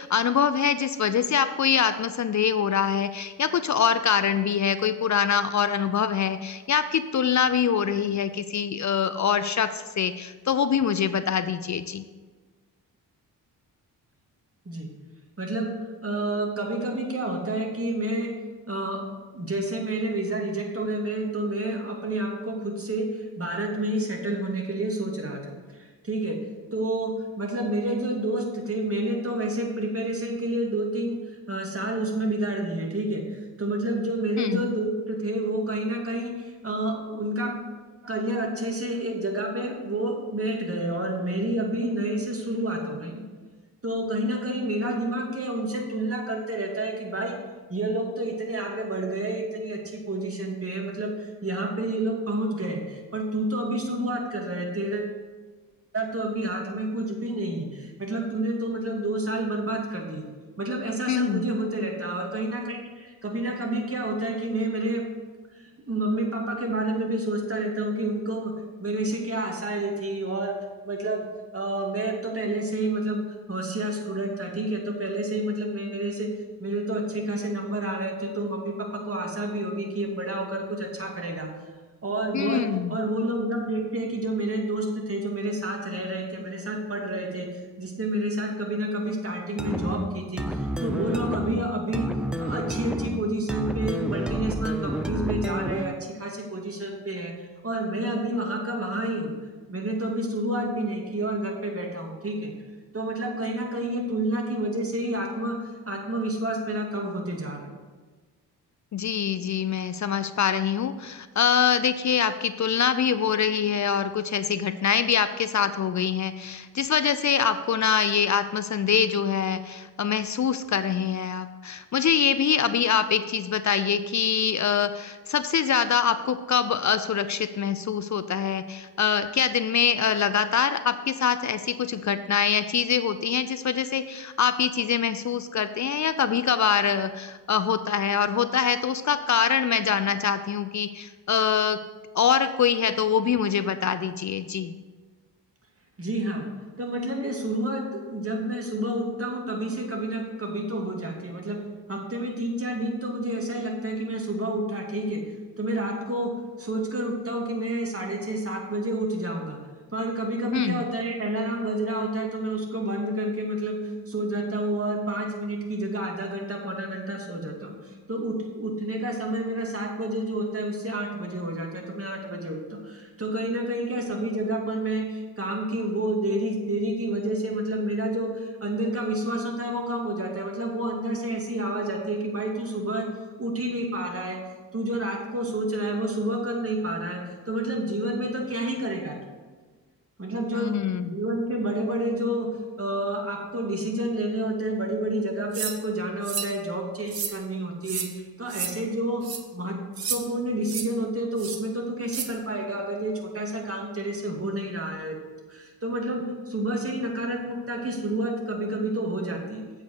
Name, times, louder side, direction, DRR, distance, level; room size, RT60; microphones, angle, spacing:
voice 1, 0.0-12.0 34.4-34.7 61.1-61.4 82.3-82.9 108.9-141.8 142.1-144.7 160.5-160.8 190.5-191.2, left 8 dB, 40° left, 13 dB, 0.5 m, -24 dB
voice 2, 15.4-18.3 18.7-19.0 19.3-37.5 38.0-43.2 43.8-47.3 47.7-55.2 55.9-60.2 60.6-65.0 65.5-68.5 68.8-70.6 70.8-71.3 71.5-73.2 73.5-76.3 76.6-81.5 82.0-87.5 87.8-92.1 92.4-99.3 99.7-102.5 102.9-105.6 105.9-107.7 146.0-146.5 146.8-151.6 151.9-155.2 155.6-159.6 159.9-183.1 183.4-184.4 184.7-187.2 187.5-189.2 190.2-190.8 191.1-192.5 192.8-199.3 199.5-199.8 200.1-205.2 205.5-209.6, right 1 dB, 30° right, 1 dB, 2.3 m, -29 dB
sound 1, 89.6-96.1, equal, ahead, 0.7 m, -30 dB
sound 2, 195.5-195.8 196.2-196.5 197.1-197.3 197.8-198.1 198.5-198.7 199.2-199.4 200.0-200.2 200.6-200.9 201.4-201.6 202.1-202.3, right 7 dB, 55° right, 1.1 m, -30 dB
8.0 x 5.2 x 6.6 m, 1.4 s
supercardioid pair, 45°, 43 cm